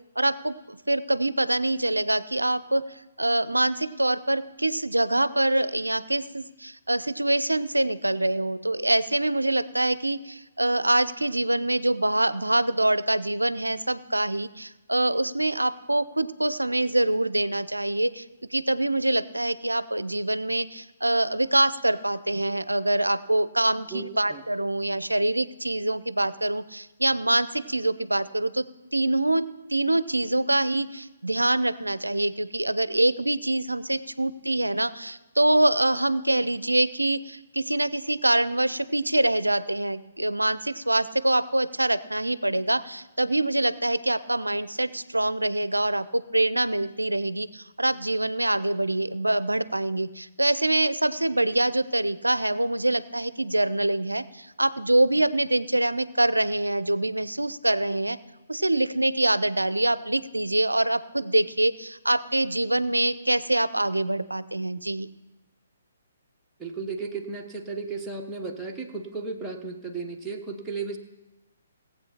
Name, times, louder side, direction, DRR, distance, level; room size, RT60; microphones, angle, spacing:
voice 1, 0.2-2.8 3.2-18.2 18.5-28.6 28.9-29.4 29.7-58.2 58.5-65.1, right 1 dB, 85° right, 16 dB, 0.5 m, -25 dB
voice 2, 66.6-71.0, right 4 dB, 5° right, -2 dB, 1.1 m, -34 dB
18.0 x 7.9 x 4.3 m, 1.0 s
figure-of-eight pair, 130°, 0 cm